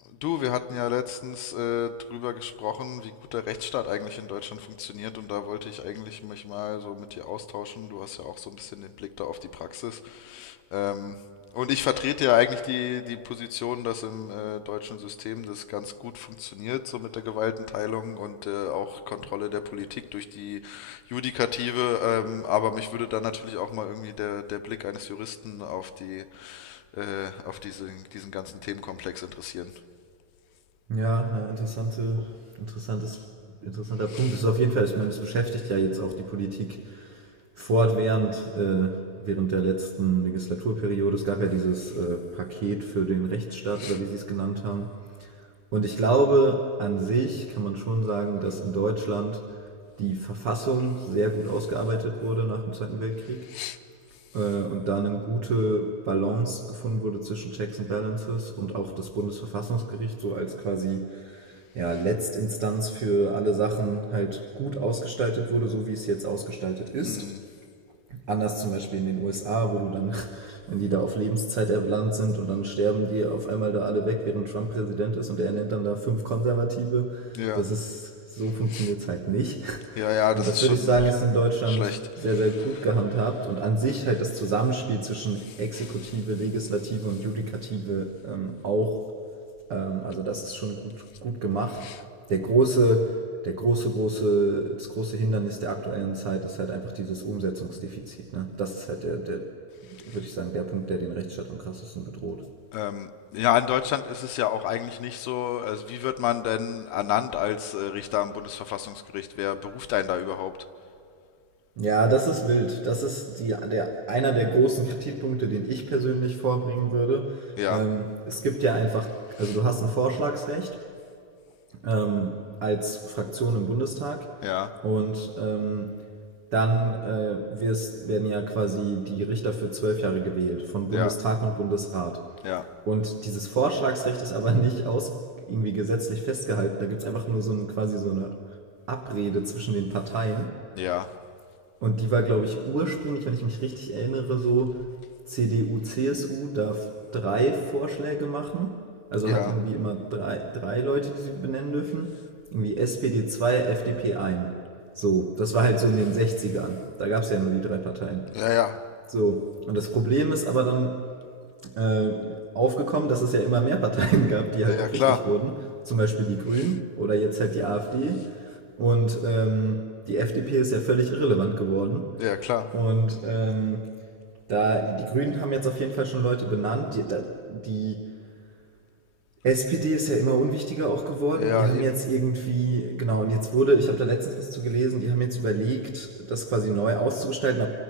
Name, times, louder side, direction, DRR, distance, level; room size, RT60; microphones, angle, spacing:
voice 1, 0.2-11.2 11.5-29.7 34.1-34.3 43.8-44.0 53.5-53.8 67.0-67.4 77.4-77.6 78.7-78.9 80.0-81.0 81.7-82.0 85.7-85.9 91.8-91.9 102.7-110.5 117.6-117.8 119.4-119.5 124.4-124.7 130.9-131.1 132.4-132.6 140.8-141.1 149.2-149.5 158.3-158.8 164.7-165.2 166.6-166.7 172.2-172.7 181.4-181.8, left 11 dB, 80° left, 9 dB, 2.7 m, -29 dB
voice 2, 30.9-32.3 32.6-33.2 33.6-37.3 37.6-44.9 45.2-45.3 45.7-49.7 50.0-53.5 54.3-67.3 68.1-89.0 89.7-91.9 92.3-93.2 93.4-99.5 99.9-102.4 111.8-120.8 121.8-124.3 124.8-125.9 126.5-132.2 132.9-138.4 138.9-140.5 141.8-144.8 145.3-148.8 149.1-152.1 152.5-154.5 154.9-158.3 159.1-161.0 161.6-165.5 165.8-169.8 170.1-172.1 172.7-173.9 174.5-178.1 179.4-187.7, right 3 dB, 85° right, 2 dB, 1.2 m, -26 dB
26.0 x 25.5 x 6.2 m, 2.4 s
omnidirectional pair, 4.8 m